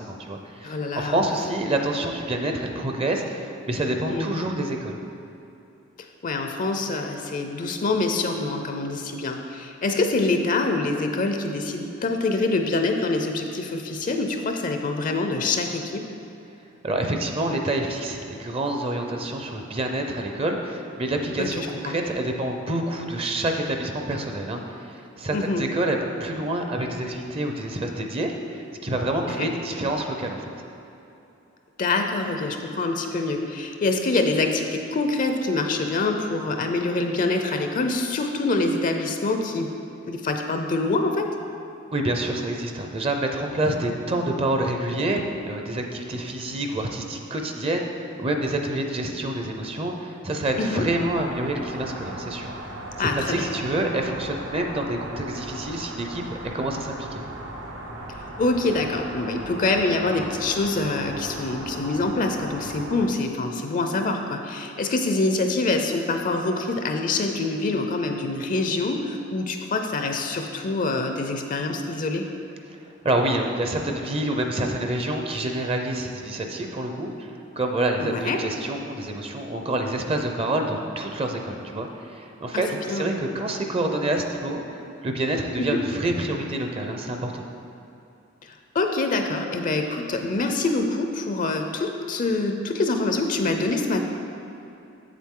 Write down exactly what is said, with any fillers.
tu vois? Oh là En France là. aussi, l'attention du bien-être, elle progresse, mais ça dépend Mmh. toujours des écoles. Ouais, en France, heu, c'est doucement mais sûrement, comme on dit si bien. Est-ce que c'est l'État ou les écoles qui décident d'intégrer le bien-être dans les objectifs officiels ou tu crois que ça dépend vraiment de chaque équipe? Alors effectivement, l'État il fixe les grandes orientations sur le bien-être à l'école, mais OK, l'application je comprends. concrète, elle dépend beaucoup de chaque établissement personnel, hein. Certaines écoles, Mmh. elles vont plus loin avec des activités ou des espaces dédiés, ce qui va vraiment créer des Ouais. différences locales en fait. D'accord, OK, je comprends un petit peu mieux. Et est-ce qu'il y a des activités concrètes qui marchent bien pour, heu, améliorer le bien-être à l'école, surtout dans les établissements qui enfin, qui partent de loin, en fait? Oui, bien sûr, ça existe, hein. Déjà, mettre en place des temps de parole réguliers, heu, des activités physiques ou artistiques quotidiennes, ou même des ateliers de gestion des émotions, ça, ça aide vraiment à Mmh. améliorer le climat scolaire, c'est sûr. Ces Ah, très pratiques, si bien. tu veux, elles fonctionnent même dans des contextes difficiles si l'équipe, elle commence à s'impliquer. OK, d'accord. Bon, bah, il peut quand même y avoir des petites choses, heu, qui sont qui sont mises en place, quoi, donc c'est bon, c'est enfin, c'est bon à savoir, quoi. Est-ce que ces initiatives, elles sont parfois reprises à l'échelle d'une ville ou encore même d'une région ou tu crois que ça reste surtout, heu, des expériences isolées? Alors oui, hein, il y a certaines villes ou même certaines régions qui généralisent ces initiatives pour le coup, comme voilà les ateliers de Ouais. gestion des émotions ou encore les espaces de parole dans toutes leurs écoles, tu vois? En Ah, c'est fait, c'est vrai bien. que quand c'est coordonné à ce niveau, le bien-être il devient une Mmh. vraie priorité locale, hein, c'est important. OK, d'accord. Et ben, écoute, merci beaucoup pour, heu, toutes, heu, toutes les informations que tu m'as données ce matin.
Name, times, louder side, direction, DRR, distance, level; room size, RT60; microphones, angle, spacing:
voice 1, 0.0-5.0 16.8-30.5 41.9-52.5 53.0-57.2 72.7-72.8 73.0-87.4, right 1 dB, 30° right, 3 dB, 0.6 m, -27 dB
voice 2, 0.6-1.2 4.1-4.3 6.2-16.0 21.4-21.9 25.3-25.7 29.2-29.5 31.8-39.7 40.1-41.3 50.6-50.9 53.0-53.5 58.4-72.3 78.0-78.4 82.5-82.6 82.9-83.1 85.6-85.8 88.4-94.0, left 3 dB, 45° left, 5 dB, 0.5 m, -25 dB
sound 1, 50.9-63.1, right 1 dB, 70° right, 0.9 m, -37 dB
7.8 x 7.4 x 3.7 m, 2.8 s
head